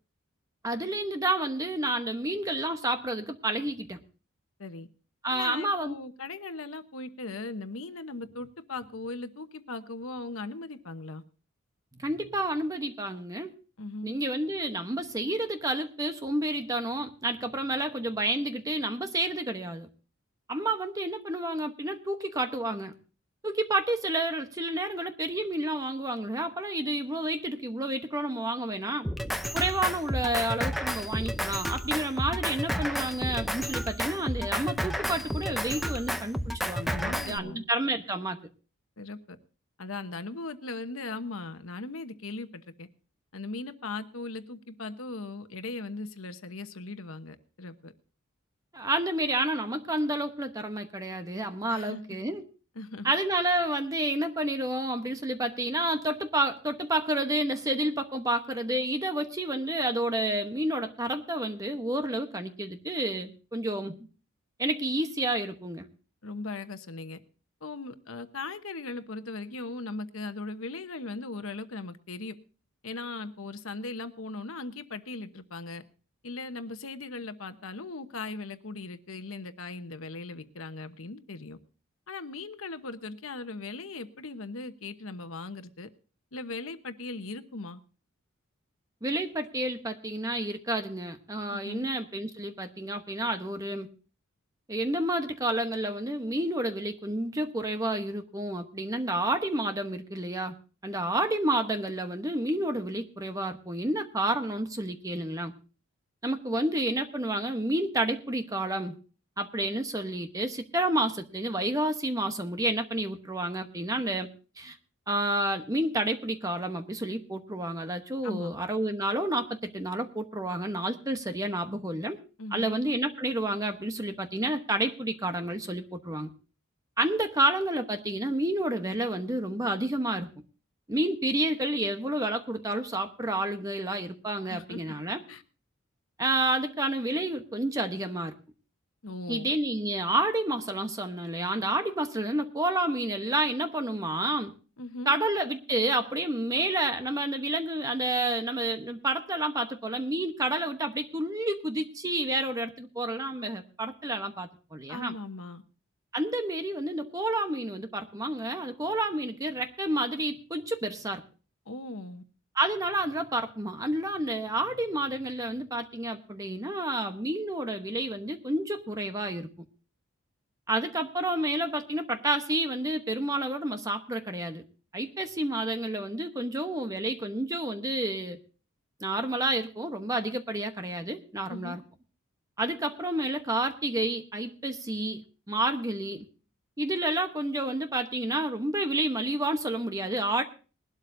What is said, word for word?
அதுலேருந்து தான் வந்து நான் அந்த மீன்கள்லாம் சாப்பிடுறதுக்கு பழகிக்கிட்டேன். சரி. அ ஆனா, அம்மா இப்போ வந் கடைகள்லலாம் போயிட்டு இந்த மீன நம்ம தொட்டு பார்க்கவோ, இல்ல தூக்கி பார்க்கவோ அவங்க அனுமதிப்பாங்களா? கண்டிப்பா அனுமதிப்பாங்கங்க. ம்ஹ்ம். நீங்க வந்து நம்ப செய்றதுக்கு அலுப்பு, சோம்பேறித்தனம், அதுக்கப்புறமேல கொஞ்சம் பயந்துகிட்டு நம்ப செய்றது கிடையாது. அம்மா வந்து என்ன பண்ணுவாங்க அப்டின்னா, தூக்கி காட்டுவாங்க. தூக்கி பாட்டு சில சில நேரங்கள்ல பெரிய மீன்லாம் வாங்குவாங்க இல்லையா? அப்பலாம் இது இவ்ளோ வெயிட் இருக்கு. இவ்ளோ வெயிட்டுக்குலாம் நம்ம வாங்க வேணாம். குறைவான உள்ள அளவுக்கு நம்ம வாங்கிக்கலாம். அப்படிங்கிற மாதிரி என்ன பண்ணுவாங்க அப்படின்னு சொல்லி பார்த்தீங்கன்னா, அந்த அம்மா தூக்கி பாட்டு கூட வெயிட் வந்து கண்டுபிடிச்சுருவாங்க. அம்மாக்கு ஓ! அந்த திறமை இருக்கு அம்மாக்கு. சிறப்பு. அதான் அந்த அனுபவத்துல வந்து ஆமா. நானுமே இது கேள்விப்பட்டுருக்கேன். அந்த மீன பார்த்தோ, இல்ல தூக்கி பார்த்தோ எடைய வந்து சிலர் சரியா சொல்லிடுவாங்க. சிறப்பு. அந்த மாரி. ஆனா நமக்கு அந்த அளவுக்குள்ள திறமை கிடையாது. அம்மா அளவுக்கு. அதனால வந்து என்ன பண்ணிருவோம் அப்படின்னு சொல்லி பார்த்தீங்கன்னா, தொட்டு பா தொட்டு பார்க்குறது, இந்த செதில் பக்கம் பார்க்குறது, இத வச்சு வந்து அதோட மீனோட தரத்த வந்து ஓரளவு கணிக்கிறதுக்கு கொஞ்சம் எனக்கு ஈஸியா இருக்குங்க. ரொம்ப அழகா சொன்னீங்க. இப்போ அ காய்கறிகள பொறுத்தவரைக்கும் நமக்கு அதோட விலைகள் வந்து ஓரளவுக்கு நமக்கு தெரியும். ஏன்னா, இப்போ ஒரு சந்தைலாம் போனோம்னா, அங்கேயே பட்டியலிட்டுருப்பாங்க. இல்ல நம்ம செய்திகள்ல பார்த்தாலும் காய் விலை கூடியிருக்கு. இல்ல இந்த காய் இந்த விலையில விக்கிறாங்க அப்படின்னு தெரியும். ஆனா மீன்கள பொறுத்தவரைக்கும் அதோட விலைய எப்படி வந்து கேட்டு நம்ம வாங்குறது? இல்ல விலை பட்டியல் இருக்குமா? விலைப்பட்டியல் பார்த்தீங்கன்னா இருக்காதுங்க. அ ம்ஹ்ம். என்ன அப்படின்னு சொல்லி பார்த்தீங்க அப்படின்னா, அது ஒரு எந்த மாதிரி காலங்கள்ல வந்து மீனோட விலை கொஞ்சம் குறைவா இருக்கும் அப்படின்னா, இந்த ஆடி மாதம் இருக்கு இல்லையா? அந்த ஆடி மாதங்கள்ல வந்து மீனோட விலை குறைவா இருக்கும். என்ன காரணம்னு சொல்லி கேளுங்களேன். நமக்கு வந்து என்ன பண்ணுவாங்க, மீன் தடைப்புடி காலம் அப்படின்னு சொல்லிட்டு, சித்திரை மாசத்துலேருந்து வைகாசி மாசம் முடிய என்ன பண்ணி விட்டுருவாங்க அப்படின்னா, அந்த ஆ மீன் தடைப்புடி காலம் அப்படி சொல்லி போட்டுருவாங்க. அதாச்சும் ஆமா. அறுபது நாளோ, நாற்பத்தி எட்டு நாளோ போட்டுருவாங்க. நாட்கள் சரியா ஞாபகம் இல்ல. அதுல ம்ஹ்ம். வந்து என்ன பண்ணிருவாங்க அப்படின்னு சொல்லி பார்த்தீங்கன்னா, தடைப்புடி காலங்கள் சொல்லி போட்டுருவாங்க. அந்த காலங்கள்ல பார்த்தீங்கன்னா, மீனோட விலை வந்து ரொம்ப அதிகமா இருக்கும். மீன் பிரியர்கள் எவ்வளோ விலை குடுத்தாலும் சாப்பிடுற ஆளுங்க எல்லாம் இருப்பாங்க அப்படிங்கிறனால, அ அதுக்கான விலை கொஞ்சம் அதிகமா இருக்கும். ஓ! இதே நீங்க ஆடி மாசம்லாம் சொன்னேன் இல்லையா? அந்த ஆடி மாசத்துல இந்த கோலா மீன் எல்லாம் என்ன பண்ணுமா, ம்ஹ்ம். கடல்ல விட்டு அப்படியே மேல நம்ம அந்த விலங்கு அந்த நம்ம படத்துலலாம் பார்த்துருப்போம்ல, மீன் கடல விட்டு அப்படியே துள்ளி குதிச்சு வேற ஒரு இடத்துக்கு போறதெல்லாம் நம்ம படத்துலலாம் பார்த்துருப்போம் இல்லையா? ஆமாமா. அந்த மேரி வந்து இந்த கோலா மீன் வந்து பறக்குமாங்க. அந்த கோலா மீனுக்கு ரெக்க மாதிரி கொஞ்சம் பெருசா இருக்கும். ஓ! அதனால அதெல்லாம் பறக்குமா. அதெல்லாம் அந்த ஆடி மாதங்கள்ல வந்து பார்த்தீங்க அப்படின்னா, மீனோட விலை வந்து கொஞ்சம் குறைவா இருக்கும். அதுக்கப்புறம் மேல பார்த்தீங்கன்னா, பட்டாசி வந்து பெரும்பாலானோர் நம்ம சாப்பிடுறது கிடையாது. ஐப்பசி மாதங்கள்ல வந்து கொஞ்சம் விலை கொஞ்சம் வந்து நார்மலா இருக்கும். ரொம்ப அதிகப்படியா கிடையாது. நார்மலா ம்ஹ்ம். இருக்கும். அதுக்கப்புறம் மேல கார்த்திகை, ஐப்பசி, மார்கழி இதுலலாம் கொஞ்சம் வந்து பார்த்தீங்கன்னா, ரொம்ப விலை மலிவான்னு சொல்ல முடியாது. ஆட்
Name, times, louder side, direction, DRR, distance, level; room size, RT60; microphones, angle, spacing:
voice 1, 0.6-4.0 5.2-6.0 12.0-13.5 14.0-19.9 20.5-22.9 23.4-29.1 29.5-38.4 48.7-52.4 53.0-64.0 64.6-65.9 89.0-93.9 94.7-100.6 100.8-105.5 106.2-108.9 109.4-114.3 114.6-114.8 115.1-122.2 122.5-126.3 127.0-130.3 130.9-135.2 136.2-138.3 139.3-144.5 145.1-155.1 156.1-161.2 162.6-169.7 170.7-174.6 174.9-178.4 179.0-181.8 182.6-185.2 185.5-186.3 186.8-190.4, right 1 dB, 15° right, 7 dB, 1.0 m, -30 dB
voice 2, 5.3-11.2 13.8-14.1 36.8-37.6 39.0-39.4 39.8-42.9 43.3-47.9 51.7-52.2 52.7-53.1 66.2-67.2 67.6-72.4 72.8-75.8 76.2-81.6 82.1-85.9 86.3-87.8 91.5-91.9 118.2-118.5 122.4-122.8 134.5-134.8 135.3-135.4 139.0-139.5 144.8-145.1 154.9-155.6 161.7-162.2 181.5-181.8, left 3 dB, 80° left, 9 dB, 1.1 m, -39 dB
Drum kit, 29.0-37.4, equal, ahead, 0.6 m, -31 dB
20.5 x 12.0 x 2.7 m, 0.37 s
head